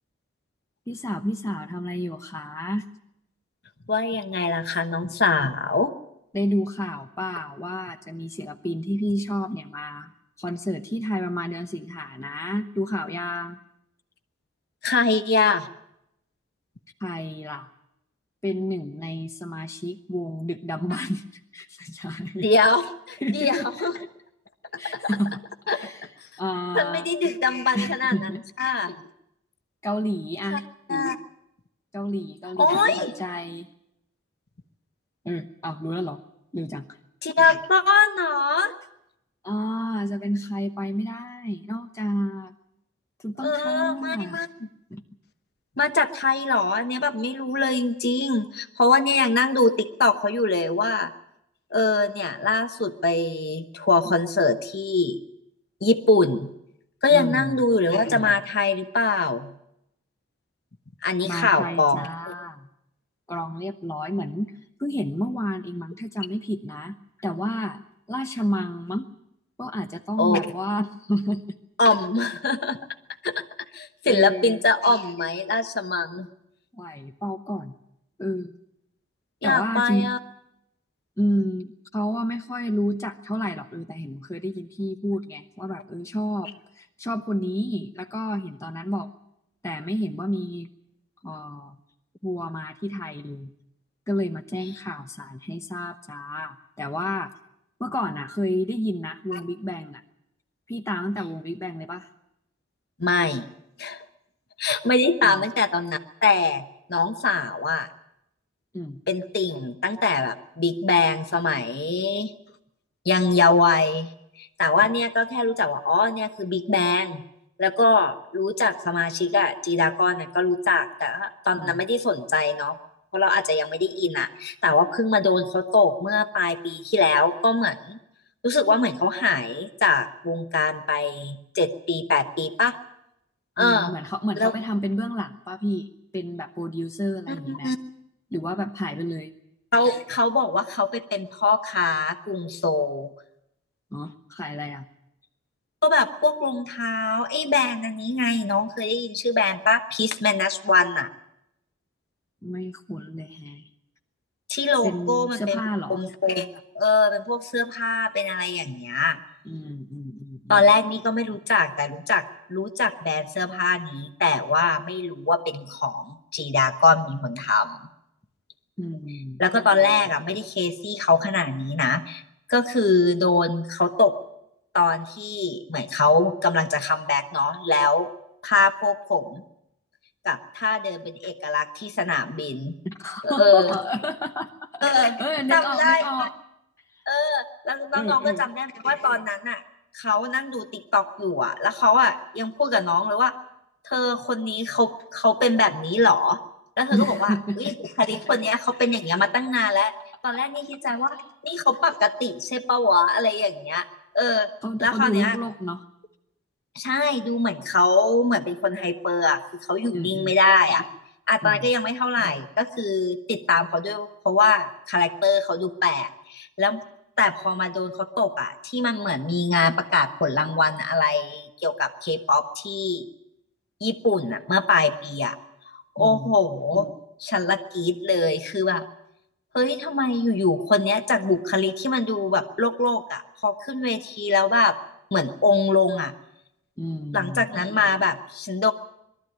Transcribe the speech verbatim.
พี่สาวพี่สาวทำอะไรอยู่คะว่ายังไงล่ะคะน้องสาวได้ดูข่าวเปล่าว่าจะมีศิลปินที่พี่ชอบเนี่ยมาคอนเสิร์ตที่ไทยประมาณเดือนสิงหานะดูข่าวยังใครอ่ะใครล่ะเป็นหนึ่งในสมาชิกวงดึกดำบรรพ์ใช่เดี๋ยวเดี๋ยวเอ่ฉันไม่ได้ดึกดำบรรพ์ขนาดนั้นค่ะเกาหลีอะเกาหลีเกาหลีโอ้ยใจเอออ้าวรู้แล้วเหรอรู้จังเชียร์ก้อนเนาะอ่าจะเป็นใครไปไม่ได้ นอกจากถูกต้เอองค่ะไม่ไม่มาจากไทยเหรออันเนี้ยแบบไม่รู้เลยจริงๆเพราะว่าเนี่ยยังนั่งดูติ๊กต็อกเขาอยู่เลยว่าเออเนี่ยล่าสุดไปทัวร์คอนเสิร์ตที่ญี่ปุ่นก็ยังนั่งดูอยู่เลยว่าจะมาไทยหรือเปล่าอันนี้ข่าวไทยกองจ้ากรองเรียบร้อยเหมือนเพิ่งเห็นเมื่อวานเองมั้งถ้าจำไม่ผิดนะ แต่ว่าราชมังมั้งก็อาจจะต้องแบบว่าอ่อมศิลปินจะอ่อมไหมราชมังไหวเป่าก่อนเอออแต่ยากว่าไปจริงอ่ะอืมเขาว่าไม่ค่อยรู้จักเท่าไหร่หรอกเออแต่เห็นเคยได้ยินพี่พูดไงว่าแบบเออชอบชอบคนนี้แล้วก็เห็นตอนนั้นบอก แต่ไม่เห็นว่ามีเอ่อทัวร์มาที่ไทยเลยก็เลยมาแจ้งข่าวสารให้ทราบจ้าแต่ว่าเมื่อก่อนน่ะเคยได้ยินนะวงบิ๊กแบงอ่ะพี่ตามตั้งแต่วงบิ๊กแบงเลยปะไม่ไม่ได้ตามตั้งแต่ตอนนั้นแต่น้องสาวอ่ะอืมเป็นติ่งตั้งแต่แบบบิ๊กแบงสมัยยังเยาว์วัยแต่ว่าเนี่ยก็แค่รู้จักว่าอ๋อเนี่ยคือบิ๊กแบงแล้วก็รู้จักสมาชิกอะจีดากอนเนี่ยก็รู้จักแต่ตอนนั้นไม่ได้สนใจเนาะเพราะเราอาจจะยังไม่ได้อินอะแต่ว่าเพิ่งมาโดนเขาตกเมื่อปลายปีที่แล้วก็เหมือนรู้สึกว่าเหมือนเขาหายจากวงการไปเจ็ดปีแปดปีปะเออเหมือนเขาเหมือนเขาไปทำเป็นเบื้องหลังป่ะพี่เป็นแบบโปรดิวเซอร์อะไรอย่างนี้ไหมหรือว่าแบบหายไปเลยเขาเขาบอกว่าเขาไปเป็นพ่อค้ากรุงโซลอ๋อขายอะไรอ่ะก็แบบพวกรองเท้าไอ้แบรนด์อันนี้ไงน้องเคยได้ยินชื่อแบรนด์ปะ Peace Manage One อะไม่คุ้นเลยแฮะที่โลโก้มันเป็นกลมๆเออเป็นพวกเสื้อผ้าเป็นอะไรอย่างเงี้ยอืมอืมอืมตอนแรกนี่ก็ไม่รู้จักแต่รู้จักรู้จักแบรนด์เสื้อผ้านี้ แต่ว่าไม่รู้ว่าเป็นของจีดากอนมีคนทำแล้วก็ตอนแรกอ่ะไม่ได้เคซี่เขาขนาดนี้นะ ก็คือโดนเขาตกตอนที่เหมือนเขากำลังจะคัมแบ็กเนาะแล้วภาพพวกผม กับท่าเดินเป็นเอกลักษณ์ที่สนามบิน เออ เออเออนึกออกจำได้นึกออกเออ แล้วน้องก็จำได้ไหมว่าตอนนั้นน่ะเขานั่งดูติ๊กต็อกอยู่อ่ะ แล้วเขาอ่ะยังพูดกับน้องเลยว่า เธอคนนี้เขาเขาเป็นแบบนี้หรอ แล้วเธอก็บอกว่าอุ้ยบุคลิกคนนี้เขาเป็นอย่างเงี้ยมาตั้งนานแล้ว ตอนแรกนี่คิดใจว่า นี่เขาปกติใช่ปะวะอะไรอย่างเงี้ย เออ แล้วคราวเนี้ยโลกเนาะใช่ดูเหมือนเขาเหมือนเป็นคนไฮเปอร์อ่ะคือเขาอยู่นิ่งไม่ได้อ่ะอ่ะตอนนั้นก็ยังไม่เท่าไหร่ก็คือติดตามเขาด้วยเพราะว่าคาแรคเตอร์เขาดูแปลกแล้วแต่พอมาโดนเขาตกอ่ะที่มันเหมือนมีงานประกาศผลรางวัลอะไรเกี่ยวกับเคป๊อปที่ญี่ปุ่นอ่ะเมื่อปลายปีอ่ะโอ้โหฉันละกรี๊ดเลยคือแบบเฮ้ยทำไมอยู่ๆคนเนี้ยจากบุคลิกที่มันดูแบบโลกๆอ่ะพอขึ้นเวทีแล้วแบบเหมือนองค์ลงอ่ะหลังจากนั้นมาแบบฉันโดน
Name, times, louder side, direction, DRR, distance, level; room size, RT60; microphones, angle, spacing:
voice 1, 0.9-2.9 6.3-10.1 10.4-13.6 17.0-17.7 18.4-21.2 21.5-22.5 23.2-23.9 24.8-25.4 25.7-26.1 26.4-27.1 27.7-28.4 29.8-30.7 31.9-33.7 35.2-36.2 36.5-36.9 39.4-42.5 43.2-44.5 44.9-45.0 57.1-57.6 61.2-62.7 63.3-64.5 64.8-67.8 68.1-69.1 69.6-71.6 74.1-74.6 76.7-77.7 78.2-78.6 79.4-80.1 81.2-89.1 89.6-90.7 91.2-91.8 92.2-93.5 94.1-97.3 97.8-100.0 100.7-102.1 105.2-105.5 108.7-109.0 121.6-121.8 133.6-135.9 136.1-137.7 138.3-139.3 143.9-144.9 152.4-153.7 154.8-156.0 159.4-160.6 168.8-169.4 182.8-186.3 186.9-187.0 187.9-188.4 196.9-197.6 200.3-200.4 204.6-205.8 209.9-210.4 211.4-211.7 226.0-226.4 236.8-237.5, left 1 dB, 15° left, 4 dB, 0.9 m, -30 dB
voice 2, 3.9-5.9 14.8-15.7 22.4-23.9 25.7-25.9 26.7-28.1 28.6-29.0 30.5-30.6 30.9-31.2 32.6-33.1 37.2-38.7 43.4-44.5 45.8-51.1 51.7-55.2 55.8-56.5 57.0-59.5 61.0-62.3 70.2-70.4 71.8-72.8 73.2-73.3 73.7-76.3 79.4-80.2 99.3-99.4 103.0-103.5 103.8-104.0 104.6-106.6 106.9-107.9 109.1-112.3 113.0-114.1 114.4-117.2 117.6-122.8 123.1-128.0 128.4-132.7 133.6-133.9 134.4-134.5 137.3-137.8 139.7-143.1 145.8-151.1 154.5-155.6 155.9-156.5 156.7-159.2 160.5-167.8 169.4-172.2 172.5-174.1 174.7-178.1 178.4-179.4 180.2-182.7 183.2-183.8 184.8-185.2 185.5-186.3 187.1-189.6 189.9-193.3 193.8-196.4 196.8-199.9 200.2-203.8 204.1-204.5 204.8-205.4 206.8-209.4 209.7-210.9 211.3-216.8 217.2-223.1 223.8-225.4 226.0-226.9 227.2-228.8 229.5-234.8 235.1-236.1 237.1-238.7, left 4 dB, 50° left, 9 dB, 1.0 m, -22 dB
22.0 x 13.5 x 9.3 m, 0.81 s
head